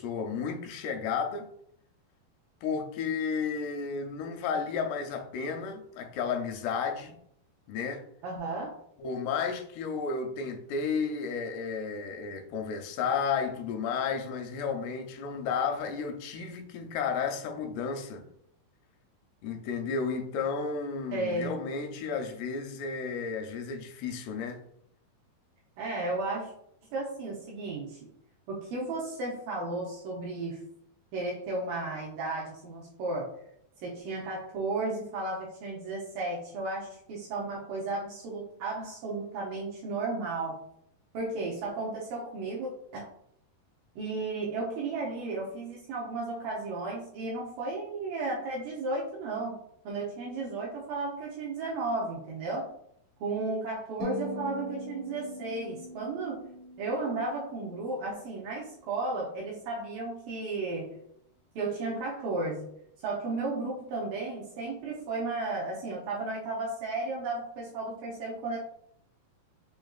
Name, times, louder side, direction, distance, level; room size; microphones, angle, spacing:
voice 1, 0.0-1.5 2.6-7.2 7.7-8.0 9.0-18.2 19.4-24.6, left 5 dB, 85° left, 2.6 m, -32 dB
voice 2, 8.2-8.8 21.1-21.6 25.8-26.5 26.9-28.0 28.5-30.6 31.1-33.3 33.8-40.6 41.1-43.1 44.0-49.6 49.9-52.7 53.2-56.4 56.8-60.9 61.6-62.7 63.0-68.6, right 3 dB, 85° right, 2.0 m, -34 dB
sound 1, 54.0-58.3, equal, 65° right, 1.9 m, -41 dB
5.9 x 2.5 x 2.3 m
omnidirectional pair, 4.6 m